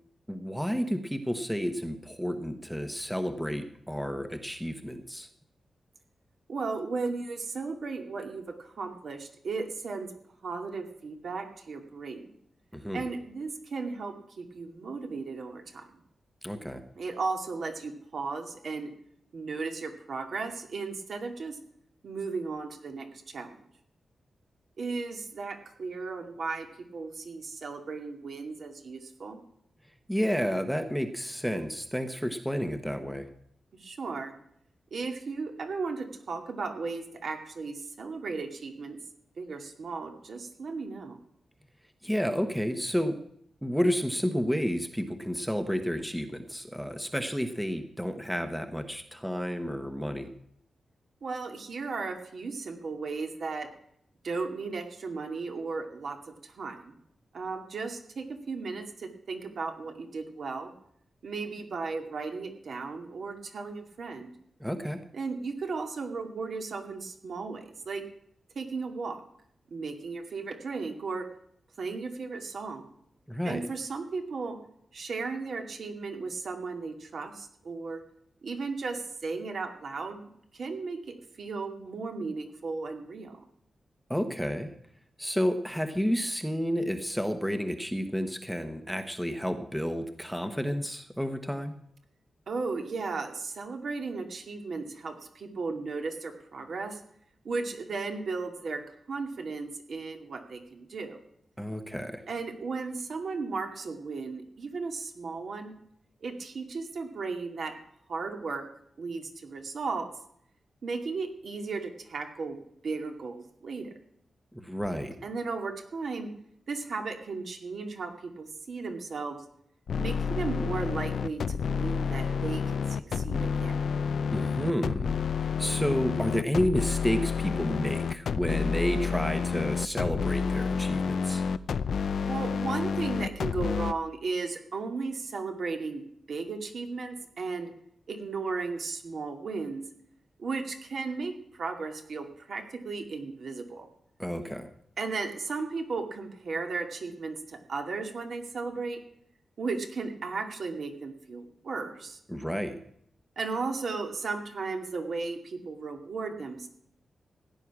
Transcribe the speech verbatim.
Why do people say it's important to celebrate our achievements? Well, when you celebrate what you've accomplished, it sends positive feedback to your brain. Hmm. And this can help keep you motivated over time. Okay. It also lets you pause and notice your progress instead of just moving on to the next challenge. Is that clear on why people see celebrating wins as useful? Yeah, that makes sense. Thanks for explaining it that way. Sure. If you ever want to talk about ways to actually celebrate achievements, big or small, just let me know. Yeah, okay. So, what are some simple ways people can celebrate their achievements, uh, especially if they don't have that much time or money? Well, here are a few simple ways that don't need extra money or lots of time. Um, just take a few minutes to think about what you did well, maybe by writing it down or telling a friend. Okay. And you could also reward yourself in small ways, like taking a walk, making your favorite drink, or playing your favorite song. And for Right. some people, sharing their achievement with someone they trust or even just saying it out loud can make it feel more meaningful and real. Okay. So, have you seen if celebrating achievements can actually help build confidence over time? Oh, yeah, celebrating achievements helps people notice their progress, which then builds their confidence in what they can do. Okay. And when someone marks a win, even a small one, it teaches their brain that hard work leads to results, making it easier to tackle bigger goals later. Right. And then over time, this habit can change how people see themselves, making them more likely to believe that they can succeed again. Hmm. So, are there any mistakes people make when they try to celebrate their achievements? Well, one thing that can go wrong is only celebrating big achievements and ignoring small wins, which can make progress feel practically invisible. Okay. And then some people compare their achievements to others when they celebrate, which can actually make them feel worse. Right. And also, sometimes the way people reward themselves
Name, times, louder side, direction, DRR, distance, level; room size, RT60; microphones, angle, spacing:
voice 1, 0.3-5.3 12.7-13.0 16.4-16.8 30.1-33.3 42.0-43.2 43.6-50.3 64.6-65.0 73.3-73.6 84.1-84.7 85.2-91.7 101.6-102.2 114.5-115.1 124.3-125.1 125.6-131.4 144.2-144.7 152.3-152.8, equal, ahead, 7 dB, 1.1 m, -31 dB
voice 2, 6.5-10.1 10.4-12.2 12.9-15.8 17.0-18.9 19.3-21.6 22.0-23.5 24.8-26.7 26.9-29.4 33.8-34.3 34.9-39.0 39.4-41.2 51.2-53.7 54.2-56.2 56.4-56.9 57.3-60.7 61.2-64.3 65.1-68.0 68.6-69.2 69.7-71.3 71.8-72.9 73.4-74.6 74.9-78.0 78.4-83.5 92.5-97.0 97.4-98.8 99.1-101.2 102.3-105.7 106.2-107.7 108.1-108.7 109.0-110.1 110.8-112.6 112.8-113.9 115.2-116.3 116.7-119.4 120.0-123.8 132.3-136.0 136.3-137.7 138.1-139.8 140.4-143.9 145.0-149.0 149.6-152.2 153.4-156.7, right 4 dB, 60° right, 5 dB, 2.3 m, -35 dB
sound 1, 119.9-133.9, left 6 dB, 70° left, 0.5 m, -29 dB
16.0 x 10.0 x 6.0 m, 0.70 s
wide cardioid pair, 140°, 0 cm